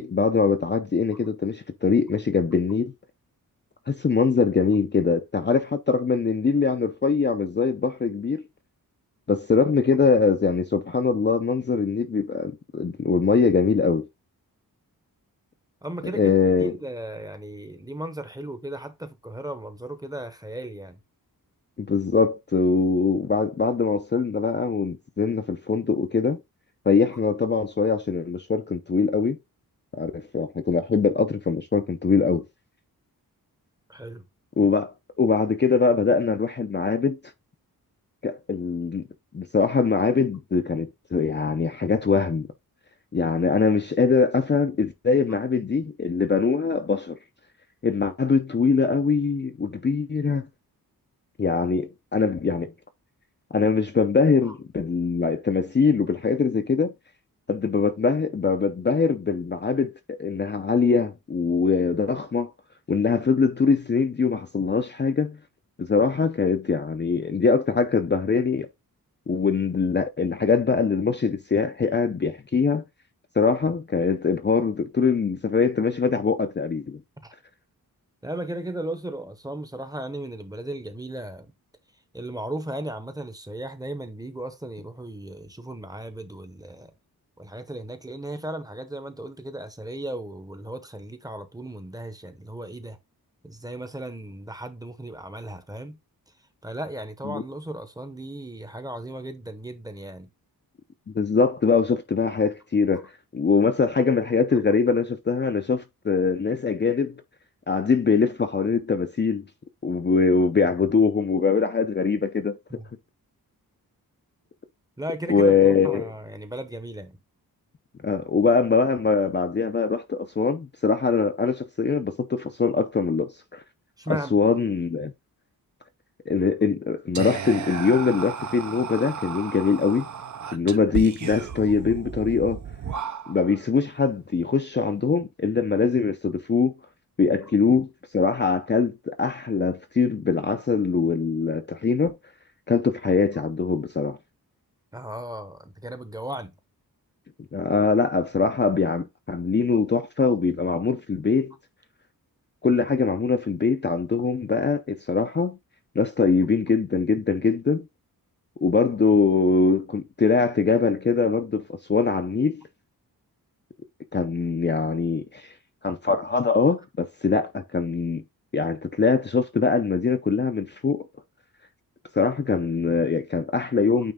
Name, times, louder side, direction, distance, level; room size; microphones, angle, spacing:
voice 1, 0.0-2.9 3.9-8.4 9.3-14.1 16.1-16.7 21.8-26.4 26.9-29.4 30.0-32.5 34.6-37.2 38.2-39.0 39.3-42.5 43.1-47.2 47.8-50.5 51.4-52.7 53.5-56.9 57.5-59.9 60.2-62.5 62.9-65.4 65.8-68.7 69.3-72.8 73.4-77.0 97.2-97.4 101.1-103.1 103.3-107.1 107.7-109.4 109.8-112.6 115.3-116.1 118.0-123.6 124.1-125.1 126.3-130.1 130.5-132.6 133.3-136.7 137.2-142.2 142.7-144.2 147.5-151.5 152.6-155.6 156.0-157.9 158.6-162.6 164.1-165.5 165.8-168.2 168.5-171.1 172.1-174.1, left 5 dB, 30° left, 0.5 m, -22 dB
voice 2, 15.8-16.3 16.6-21.0 33.9-34.2 45.3-45.4 54.4-54.5 77.2-77.3 78.2-81.5 82.1-86.9 87.4-93.0 93.4-96.0 96.6-100.3 112.7-112.9 115.0-117.2 124.0-124.3 144.9-146.5, right 1 dB, 10° right, 0.9 m, -36 dB
Whispering, 127.1-133.6, right 7 dB, 50° right, 0.8 m, -34 dB
9.1 x 3.2 x 3.7 m
wide cardioid pair, 170°, 37 cm